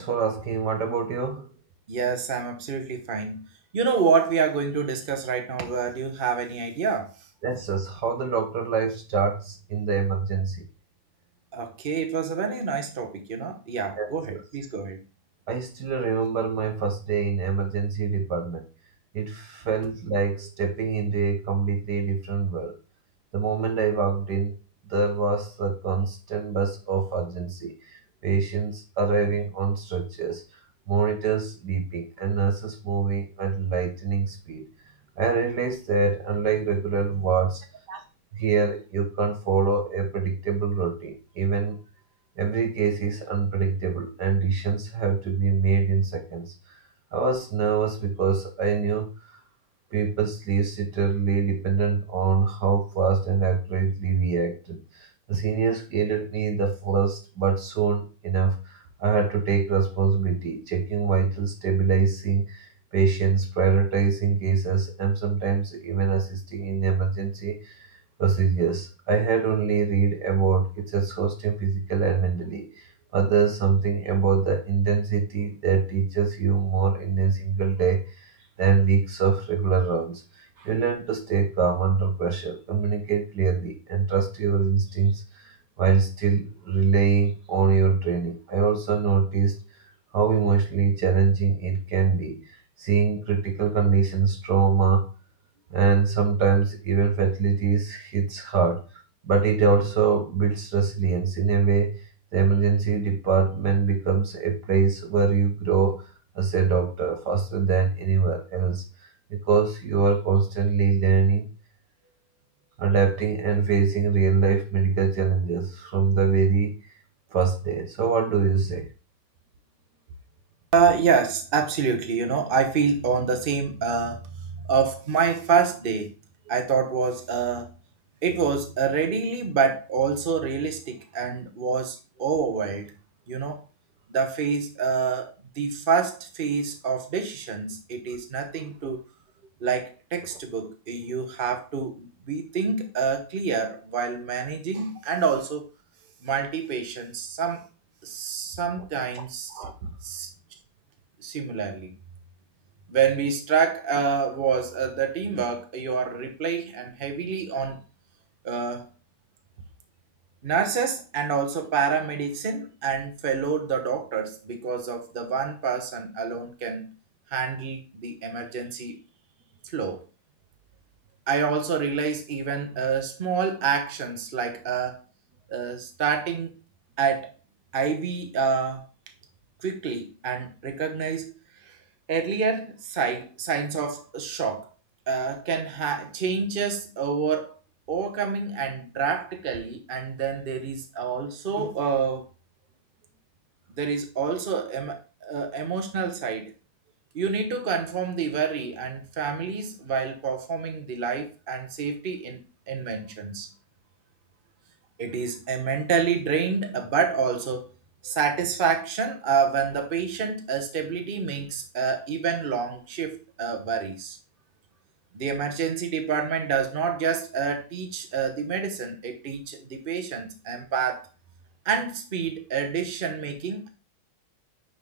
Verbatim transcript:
For asking, what about you? Yes, I'm absolutely fine. You know what we are going to discuss right now? Uh, do you have any idea? Yes, yes. How the doctor life starts in the emergency. Okay, it was a very nice topic, you know? Yeah, go Yes, ahead. yes. Please go ahead. I still remember my first day in emergency department. It felt like stepping into a completely different world. The moment I walked in, there was a constant buzz of urgency. Patients arriving on stretchers, monitors beeping, and nurses moving at lightning speed. I realized that unlike regular wards, here, you can't follow a predictable routine. Even every case is unpredictable, and decisions have to be made in seconds. I was nervous because I knew people's lives literally depended on how fast and accurately we acted. The seniors guided me the first, but soon enough, I had to take responsibility, checking vitals, stabilizing patients, prioritizing cases, and sometimes even assisting in emergency procedures. I had only read about it's exhausting physically and mentally, but there's something about the intensity that teaches you more in a single day than weeks of regular rounds. You learn to stay calm under pressure, communicate clearly, and trust your instincts while still relying on your training. I also noticed how emotionally challenging it can be. Seeing critical conditions, trauma, and sometimes even fatalities hits hard, but it also builds resilience. In a way, the emergency department becomes a place where you grow as a doctor faster than anywhere else because you are constantly learning, adapting, and facing real life medical challenges from the very first day. So, what do you say? Uh, yes, absolutely. You know, I feel on the same uh, of my first day. I thought was uh, it was uh, readily but also realistic and was overwhelmed. You know, the phase, uh, the first phase of decisions. It is nothing to like textbook. You have to be think uh, clear while managing and also multi patients. Some sometimes similarly. When we struck uh, was uh, the teamwork, your reply and heavily on uh, nurses and also paramedicine and followed the doctors because of the one person alone can handle the emergency flow. I also realize even uh, small actions like uh, uh, starting at I V uh, quickly and recognize earlier si- signs of shock uh, can ha- changes over overcoming and drastically, and then there is also uh, there is also em- uh, emotional side. You need to confirm the worry and families while performing the life and safety in inventions. It is a mentally drained uh, but also satisfaction uh, when the patient uh, stability makes uh, even long shift uh, worries. The emergency department does not just uh, teach uh, the medicine, it teach the patients empath and speed uh, decision making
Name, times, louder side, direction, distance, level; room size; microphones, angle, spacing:
voice 1, 0.0-1.5 7.4-10.6 14.0-14.4 15.5-18.6 19.1-22.7 23.3-24.5 24.9-27.7 28.2-30.4 30.9-34.6 35.2-37.6 38.3-41.8 42.4-46.5 47.1-49.1 49.9-54.8 55.3-58.6 59.0-62.7 62.9-67.9 68.2-72.7 73.1-78.1 78.6-80.2 80.6-85.2 85.8-89.6 90.1-92.4 92.8-95.1 95.7-98.8 99.3-102.0 102.3-106.0 106.4-108.8 109.3-111.5 112.8-116.7 117.3-118.9 149.5-149.7, right 6 dB, 60° right, 1.3 m, -24 dB
voice 2, 1.9-3.4 3.7-7.1 11.5-15.0 37.9-38.0 120.7-126.1 126.5-127.7 128.2-132.9 133.3-133.6 134.1-139.1 139.6-145.7 146.2-147.6 148.0-149.6 150.0-150.3 151.2-151.9 152.9-157.8 158.4-158.9 160.4-166.9 167.3-169.0 169.7-170.0 171.3-175.0 175.5-176.5 177.0-177.3 177.7-178.9 179.6-181.2 181.6-181.8 182.1-184.7 185.1-187.5 187.9-192.3 193.8-196.5 197.1-202.4 202.7-203.5 205.0-207.7 208.0-214.2 215.1-221.1 221.6-223.7, right 6 dB, 40° right, 0.8 m, -27 dB
9.9 x 4.0 x 3.7 m
omnidirectional pair, 2.4 m